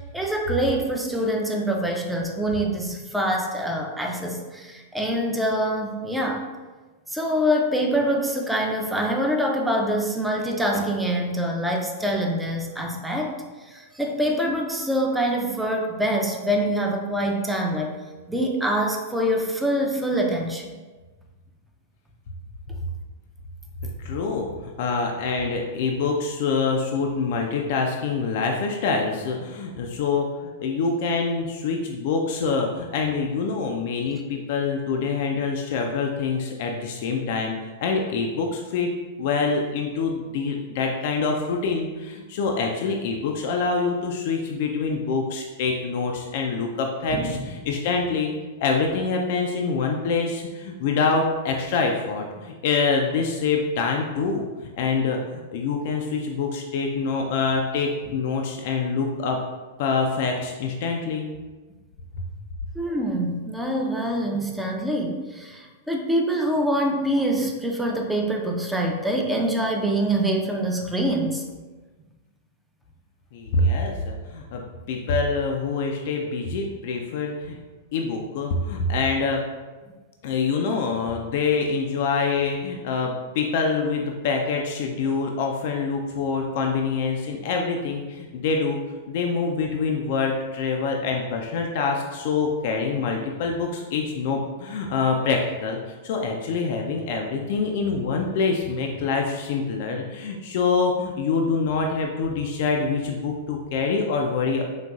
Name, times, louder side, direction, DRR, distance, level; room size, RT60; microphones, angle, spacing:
voice 1, 0.1-6.4 7.1-18.0 18.3-20.7 47.1-47.4 62.7-71.4, equal, 5° right, 1 dB, 0.5 m, -25 dB
voice 2, 24.0-38.9 39.2-48.3 48.6-54.5 54.8-59.4 59.8-61.3 73.3-74.6 74.9-77.6 77.9-79.4 80.2-88.8 89.1-95.8 96.0-104.6, left 4 dB, 60° left, 2 dB, 0.4 m, -25 dB
4.0 x 2.9 x 2.3 m, 1.3 s
hypercardioid pair, 105°, 0 cm